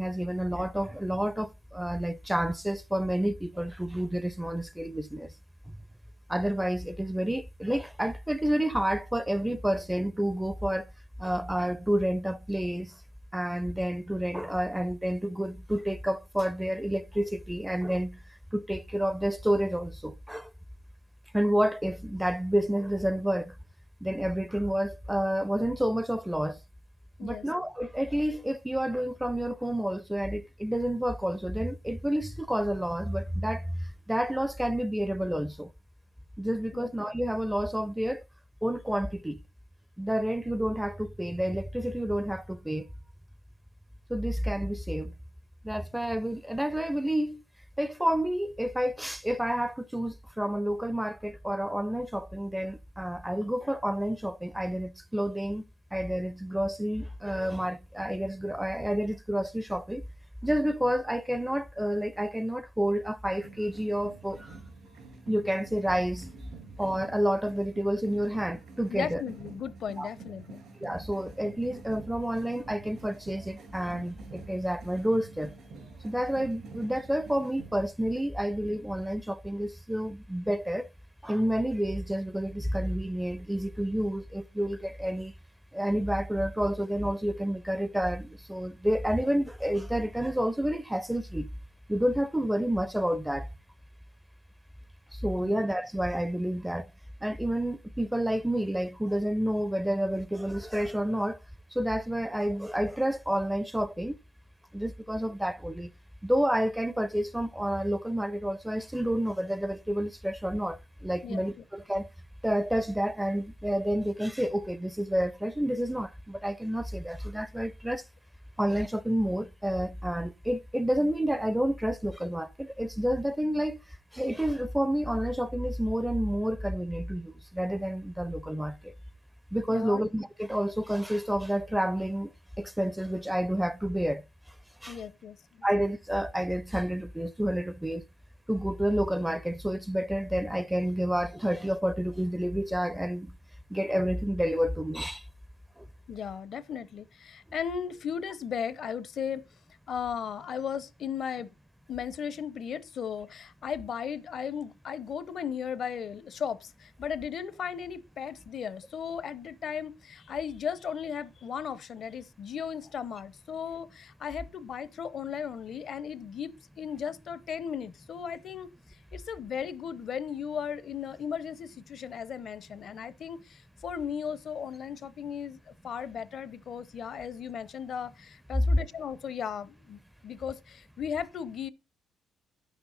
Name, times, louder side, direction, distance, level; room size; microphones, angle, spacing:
voice 1, 0.0-5.3 6.3-10.9 11.2-13.0 13.3-20.5 21.3-23.5 24.0-26.6 27.2-35.7 36.4-38.2 38.6-39.4 40.0-42.9 44.1-45.1 45.6-47.4 47.8-55.6 55.9-60.0 60.4-64.6 65.3-66.3 66.8-69.2 70.0-70.1 70.8-75.5 76.0-80.9 81.2-85.3 85.7-91.5 91.9-93.5 95.1-96.9 97.2-101.4 101.7-104.2 104.7-105.9 106.2-112.1 112.4-118.0 118.6-128.9 129.5-132.3 132.6-134.2 134.8-135.0 135.6-138.0 138.5-143.4 143.7-145.3 145.8-145.9, equal, 5° right, 0.5 m, -29 dB
sound 1, 63.3-77.9, right 4 dB, 70° right, 4.0 m, -47 dB
voice 2, 68.9-70.6 95.4-95.6 111.2-111.4 129.7-130.0 134.9-135.6 146.1-149.4 149.9-151.5 151.9-181.7, left 7 dB, 60° left, 0.8 m, -36 dB
9.3 x 7.2 x 4.0 m
cardioid pair, 90°, 0 cm